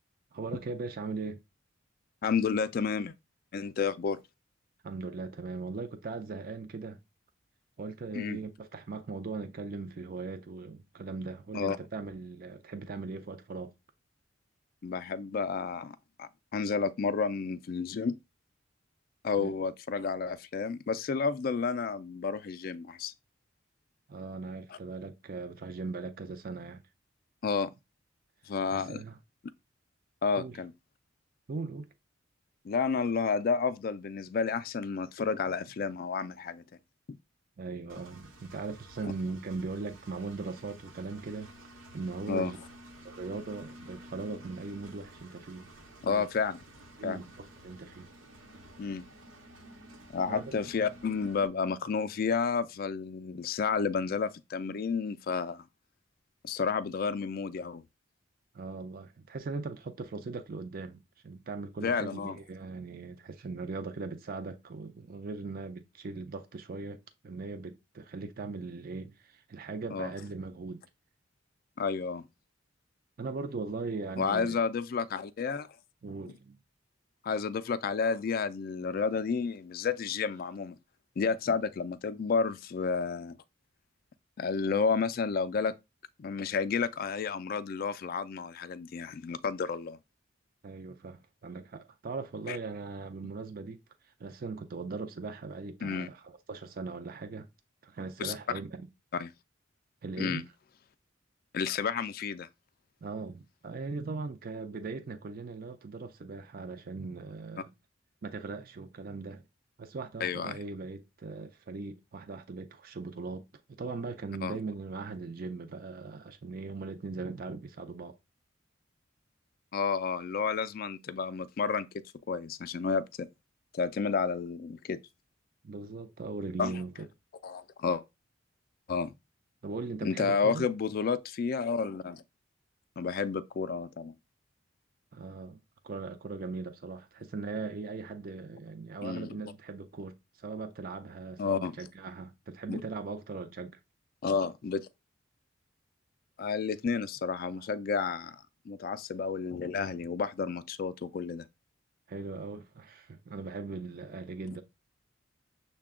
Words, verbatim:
اخبارك إيه يا باشا؟ عامل ايه؟ الحمد لله تمام. انت ايه اخبارك؟ الحمد لله تمام والله. كنت قاعد زهقان كده، وقلت ايه امم بفتح معاك موضوع نتكلم في الهوايات والكلام ده. قول لي انت اه بتعمل بتحب تعمل ايه في وقت فراغ؟ بحب أ- انزل اتمرن في الجيم او مم. اتفرج على افلام، بس الافضل ان انا بروح الجيم احسن. اه انا عارف انت بقالك بتروح الجيم بقالك كذا سنة يعني. اه ف بس انا اه قول كان قول قول. لا، انا اللي ده افضل بالنسبه لي، احسن ما اتفرج على افلام او اعمل حاجه تاني. ايوه آه. انت عارف اصلا كان بيقول لك معمول دراسات وكلام كده ان هو اه ال- الرياضة بتخرجك من اي مود وحش انت فيه، او اه فعلا بتقلل من فعلا. الضغط اللي انت فيه. امم لا حتى بس في أيام ببقى مخنوق فيها، فالساعه اللي بنزلها في التمرين فالصراحه بتغير من مودي أوي. اه والله تحس ان انت بتحط في رصيدك لقدام عشان تعمل كل فعلا الحاجات دي، اه. يعني تحس ان الرياضة كده بتساعدك، وغير انها بتشيل الضغط شوية ان هي بتخليك تعمل الايه الحاجة اه بأقل مجهود. ايوه. انا برضو والله وعايز يعني. اضيف لك عليها قول. عايز اضيف لك عليها دي، الرياضه دي بالذات الجيم عموما دي هتساعدك لما تكبر في اللي هو مثلا لو جالك، مش هيجيلك اي امراض اللي هو في العظمه والحاجات دي يعني لا قدر الله. ايوه فاهم، عندك حق. تعرف والله انا بالمناسبة دي انا اساسا كنت بتدرب سباحة بقالي بتاع امم خمستاشر سنة ولا حاجة، فكان السباحة السباحه دايما طيب. الايه. امم السباحه مفيده. اه يعني طبعا كبدايتنا كلنا اللي هو بتدرب سباحة علشان آه، ما تغرقش والكلام ده. بس واحدة واحدة ايوه بقى ايوه. ايه بقيت آه، في فريق، واحدة واحدة بقيت تخش بطولات، وطبعا بقى كان اه دايما معاها الجيم بقى عشان ايه هما الاتنين زي ما انت عارف بيساعدوا بعض. اه اه اللي هو لازم تبقى متمرن كتف كويس عشان هي بت... تعتمد على الكتف. بالظبط، او صح. رجلين وكده. اه اه. طب قول لي انت انت بتحب واخد الكورة؟ بطولات فيها ولا؟ انا بحب الكوره اه طبعا. آه الكورة الكورة جميلة بصراحة، تحس ان هي ايه اي حد يعني او اغلب الناس امم بتحب الكورة، سواء بقى بتلعبها سواء اه بتشجعها. انت بتحب تلعب اكتر ولا تشجع؟ اه بت... الاتنين الصراحة، مشجع متعصب أوي للأهلي وبحضر ماتشات وكل ده. حلو قوي. انا بحب الاهلي جدا.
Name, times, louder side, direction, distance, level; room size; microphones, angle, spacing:
voice 1, 0.3-1.4 4.8-7.0 7.8-13.7 19.4-19.5 24.1-26.8 28.7-29.2 30.4-30.6 31.5-31.9 37.6-41.5 41.9-42.6 43.0-45.7 46.1-46.2 47.0-48.1 50.3-50.9 58.5-67.0 67.2-70.8 73.2-74.6 76.0-76.6 90.6-93.8 94.2-97.5 97.8-98.7 100.0-100.4 103.0-107.7 108.2-109.4 109.8-113.4 113.8-118.1 125.6-127.1 129.6-130.7 135.1-143.8 152.1-154.6, right 4 dB, 45° right, 0.4 m, -39 dB
voice 2, 2.2-3.1 3.5-4.2 8.1-8.4 11.5-11.8 14.8-18.2 19.2-23.1 24.7-24.8 27.4-27.7 28.5-29.0 30.2-30.7 32.6-36.6 37.1-37.2 39.0-39.1 42.3-42.5 46.0-46.6 47.0-47.2 48.8-49.1 50.1-55.6 56.4-57.8 61.8-62.4 69.9-70.1 71.8-72.2 74.2-75.7 77.2-80.8 81.2-83.4 84.4-85.7 86.2-90.0 92.5-92.6 95.8-96.1 98.2-98.3 99.1-99.3 100.2-100.4 101.5-102.5 110.2-110.6 114.4-114.6 119.7-121.9 122.3-123.3 123.7-125.0 126.6-126.8 127.4-128.0 128.9-129.1 130.0-132.2 133.0-134.1 139.0-139.3 141.4-141.7 142.7-142.8 144.2-144.9 146.4-148.4 148.7-151.4, left 5 dB, 45° left, 0.3 m, -31 dB
Engine, 37.9-51.5, right 1 dB, 80° right, 0.9 m, -52 dB
6.6 x 2.2 x 3.6 m
head